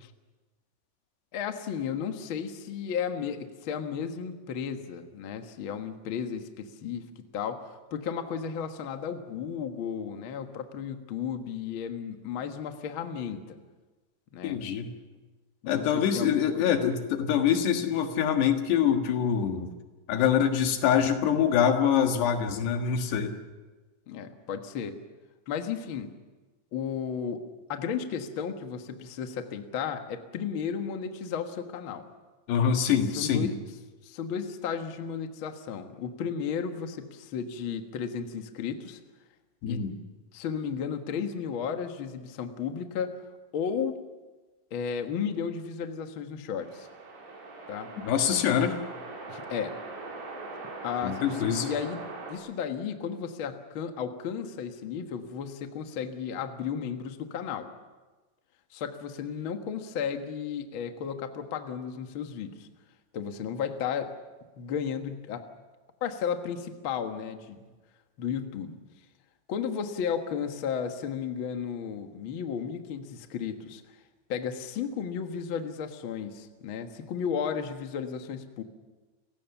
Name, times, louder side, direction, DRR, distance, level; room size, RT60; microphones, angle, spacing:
voice 1, 1.3-7.1 7.3-13.6 14.3-14.6 15.6-16.8 24.1-25.0 25.5-26.1 26.7-27.4 27.7-32.0 33.1-33.5 34.0-39.0 39.7-39.9 40.3-43.1 43.5-44.0 44.7-46.9 47.7-47.9 49.3-49.7 50.8-52.0 52.3-57.7 58.7-62.7 63.1-64.1 64.6-65.4 66.0-67.6 68.2-68.8 69.5-73.8 74.3-78.6, left 7 dB, 70° left, 6 dB, 1.2 m, -34 dB
voice 2, 14.4-14.9 15.7-19.7 20.1-23.3 32.5-33.5 39.6-39.9 48.0-48.8 51.0-51.7, left 8 dB, 90° left, 5 dB, 3.8 m, -25 dB
sound 1, 46.6-52.3, right 3 dB, 75° right, 6.1 m, -41 dB
29.5 x 16.5 x 7.1 m, 1.3 s
omnidirectional pair, 4.7 m